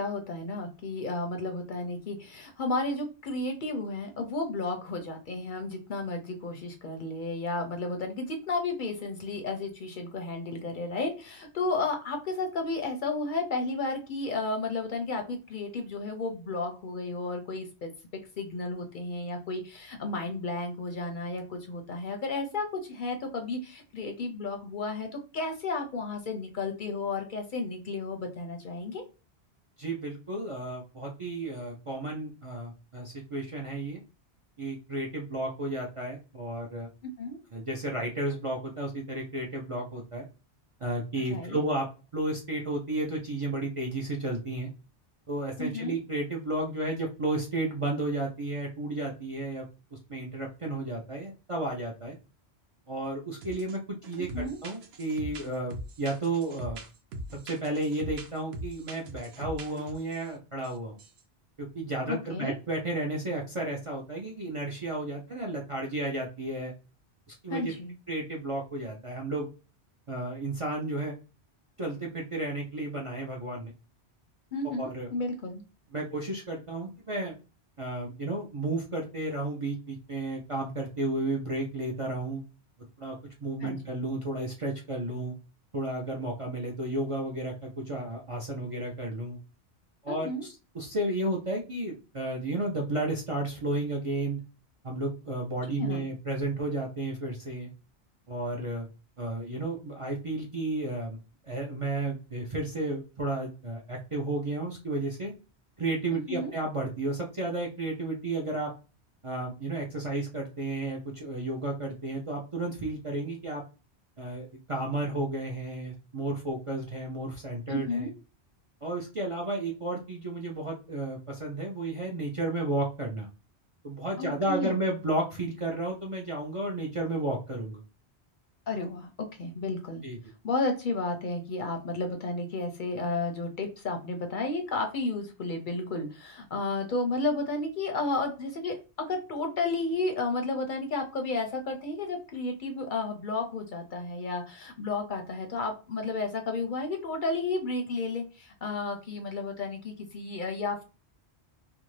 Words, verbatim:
क्या होता है ना कि अ, मतलब होता है ना कि हमारे जो क्रिएटिव हैं वो ब्लॉक हो जाते हैं। हम जितना मर्जी कोशिश कर ले या मतलब होता है ना कि जितना भी पेशेंसली सिचुएशन को हैंडल करें, राइट। तो अ, आपके साथ कभी ऐसा हुआ है पहली बार कि अ, मतलब होता है ना कि आपकी क्रिएटिव जो है वो ब्लॉक हो गई हो और कोई स्पेसिफिक सिग्नल होते हैं या कोई माइंड ब्लैंक हो जाना या कुछ होता है? अगर ऐसा कुछ है तो कभी क्रिएटिव ब्लॉक हुआ है तो कैसे आप वहां से निकलते हो और कैसे निकले हो, बताना चाहेंगे? जी, बिल्कुल अ, बहुत ही अ, कॉमन अ अ, सिचुएशन है ये कि क्रिएटिव ब्लॉक हो जाता है और अ, हुँ, जैसे राइटर्स ब्लॉक होता है उसी तरह क्रिएटिव ब्लॉक होता है। अ, कि राइट। फ्लो आप फ्लो स्टेट होती है तो चीज़ें बड़ी तेज़ी से चलती हैं। तो हुँ, हुँ। एसेंशियली क्रिएटिव ब्लॉक जो है जब फ्लो स्टेट बंद हो जाती है, टूट जाती है या उसमें इंटरप्शन हो जाता है तब आ जाता है। और उसके लिए मैं कुछ चीज़ें हुँ, हुँ। करता हूँ कि अ, या तो अ, सबसे पहले ये देखता हूँ कि मैं बैठा हुआ हूँ या खड़ा हुआ हूँ। क्योंकि ज़्यादातर ओके। बैठे-बैठे रहने से अक्सर ऐसा होता है कि कि इनर्शिया हो जाता है ना, लेथार्जी आ जाती है, उसकी हाँ वजह से जी। भी क्रिएटिव ब्लॉक हो जाता है। हम लोग अ, इंसान जो है चलते-फिरते रहने के लिए बनाए हैं भगवान ने। हुँ, और हुँ। बिल्कुल। मैं कोशिश करता हूँ कि मैं अ, यू नो मूव करते रहूँ बीच-बीच में, काम करते हुए भी ब्रेक लेता रहूँ, और थोड़ा कुछ हाँ मूवमेंट कर जी। लूँ, थोड़ा स्ट्रेच कर लूँ, थोड़ा अगर मौका मिले तो योगा वगैरह का कुछ आ आसन वगैरह कर लूँ। हुँ, और हुँ। उस उससे ये होता है कि अ, you know the blood starts flowing again. हम लोग अ, बॉडी जी हाँ। में प्रेज़ेंट हो जाते हैं फिर से। और अ, यू नो आई फ़ील कि अ, ए मैं फिर से थोड़ा अ, एक्टिव हो गया हूँ, उसकी वजह से हुँ, क्रिएटिविटी हुँ। अपने आप बढ़ती है। और सबसे ज़्यादा क्रिएटिविटी अगर आप अ, यू नो एक्सरसाइज़ करते हैं, कुछ योगा करते हैं, तो आप तुरंत फ़ील करेंगे कि आप अ, कामर हो गए हैं, मोर फ़ोकस्ड हैं, मोर हुँ, सेंटर्ड हैं। हुँ। और इसके अलावा एक और चीज़ जो मुझे बहुत अ, पसंद है वो ये है नेचर में वॉक करना। तो बहुत ज़्यादा ओके। अगर मैं ब्लॉक फ़ील कर रहा हूँ तो मैं जाऊँगा और नेचर में वॉक करूँगा। अरे वाह! ओके, बिल्कुल। जी, जी। बहुत अच्छी बात है कि आप मतलब बताने कि ऐसे अ, जो टिप्स आपने बताए ये काफ़ी यूज़फुल है, बिल्कुल। अ, तो मतलब होता है ना कि अ, जैसे कि अगर टोटली ही अ, मतलब होता है ना कि आप कभी ऐसा करते हैं कि जब क्रिएटिव अ, ब्लॉक हो जाता है या ब्लॉक आता है तो आप मतलब ऐसा कभी हुआ है कि टोटली ही ब्रेक ले लें, अ, कि मतलब होता है ना कि किसी अ, या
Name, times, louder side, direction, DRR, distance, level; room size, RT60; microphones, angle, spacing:
voice 1, 0.0-17.9 18.4-29.0 37.0-37.4 41.3-41.6 45.6-46.0 54.3-54.6 62.1-62.5 67.5-67.9 74.5-75.6 83.6-83.8 90.1-90.4 95.7-96.1 106.1-106.5 117.7-118.1 124.2-124.8 128.7-129.1 129.4-130.0 130.4-138.8 139.1-150.8, left 3 dB, 55° left, 4 dB, 0.6 m, -32 dB
voice 2, 29.8-34.0 34.6-36.9 37.5-40.2 40.8-41.9 42.1-44.7 45.3-49.7 49.9-52.2 52.9-53.8 54.1-56.8 57.4-61.0 61.6-66.7 67.3-67.7 68.1-69.5 70.1-71.1 71.8-73.7 74.8-75.1 75.9-77.3 77.8-82.4 83.0-85.3 85.7-89.4 90.0-94.4 94.8-97.7 98.3-98.9 99.2-101.2 101.4-105.3 105.8-108.7 109.2-113.6 114.2-118.1 118.8-123.3 123.8-127.8 130.0-130.2, right 2 dB, 45° right, -2 dB, 0.4 m, -32 dB
sound 1, 53.4-53.8 54.0-60.3 60.6-60.7 61.0-61.2, right 1 dB, 75° right, 0.8 m, -41 dB
2.6 x 2.3 x 3.1 m, 0.32 s
omnidirectional pair, 1.1 m